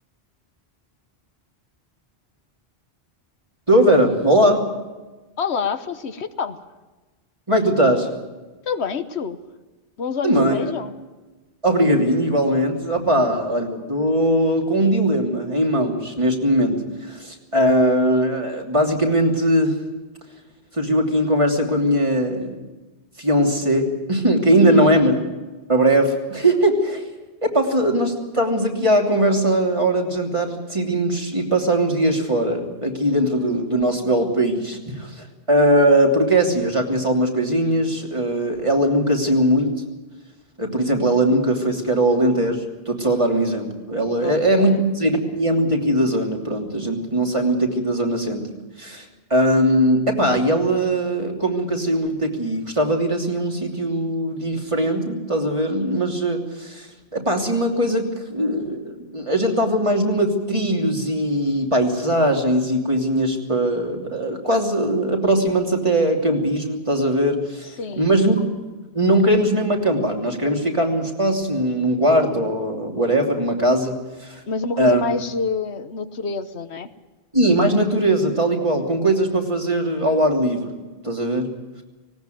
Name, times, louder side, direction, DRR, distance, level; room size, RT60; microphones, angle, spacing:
voice 1, 3.7-4.6 7.5-8.1 10.2-10.6 11.6-19.8 20.7-22.6 23.2-25.2 25.7-27.0 27.4-39.7 40.6-48.5 48.8-56.9 57.1-67.7 68.0-68.3 68.9-73.9 74.2-74.4 74.8-75.0 77.3-80.7 81.0-81.5, right 1 dB, 30° right, 1 dB, 3.0 m, -20 dB
voice 2, 5.4-6.6 8.7-9.4 10.0-10.9 24.6-25.1 44.2-44.8 67.8-68.1 74.5-76.9, left 5 dB, 90° left, 10 dB, 1.4 m, -27 dB
19.0 x 17.5 x 9.3 m, 1.2 s
omnidirectional pair, 1.1 m